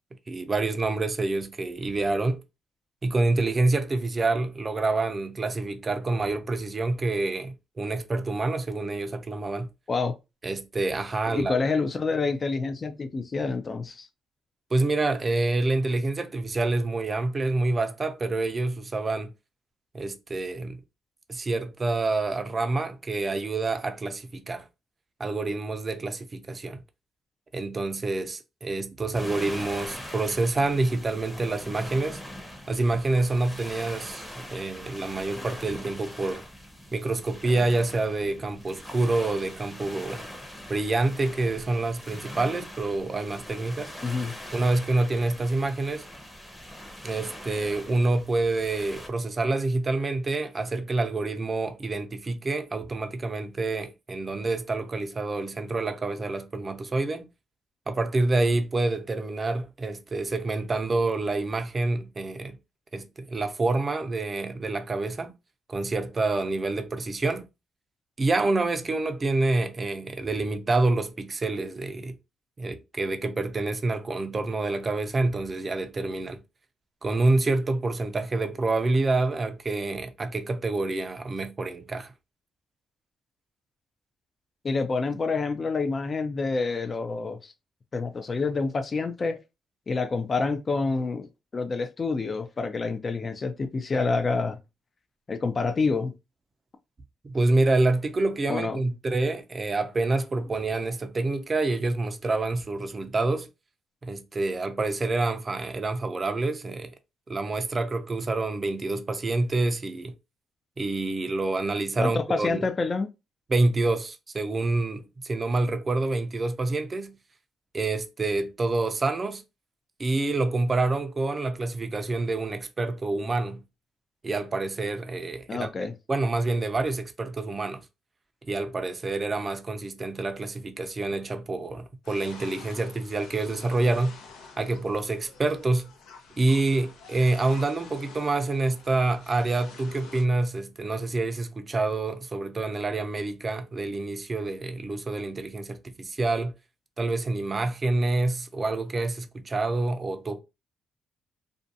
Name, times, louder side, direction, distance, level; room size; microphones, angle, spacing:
voice 1, 0.3-2.4 3.0-9.7 10.4-11.5 14.7-19.3 19.9-20.8 21.3-24.6 25.2-26.8 27.5-32.2 32.7-36.4 36.9-40.2 40.7-43.9 44.5-46.1 47.0-57.3 57.9-62.6 62.9-65.3 65.7-67.5 68.2-72.2 72.6-76.4 77.0-82.1 97.2-103.5 104.0-106.9 107.3-110.1 110.8-112.6 113.5-117.1 117.7-119.4 120.0-123.6 124.2-127.8 128.4-134.2 134.6-135.9 136.4-146.5 147.0-150.4, right 2 dB, 30° right, 0.4 m, -27 dB
voice 2, 11.3-14.1 44.0-44.3 84.6-87.5 87.9-89.4 89.9-91.3 91.5-94.6 95.3-96.1 98.5-98.8 112.0-113.1 125.5-125.9, left 4 dB, 35° left, 0.4 m, -27 dB
sound 1, 29.1-49.1, equal, 5° left, 0.7 m, -42 dB
sound 2, 132.0-140.2, left 4 dB, 85° left, 0.6 m, -48 dB
2.5 x 2.2 x 2.6 m
cardioid pair, 90°, 0 cm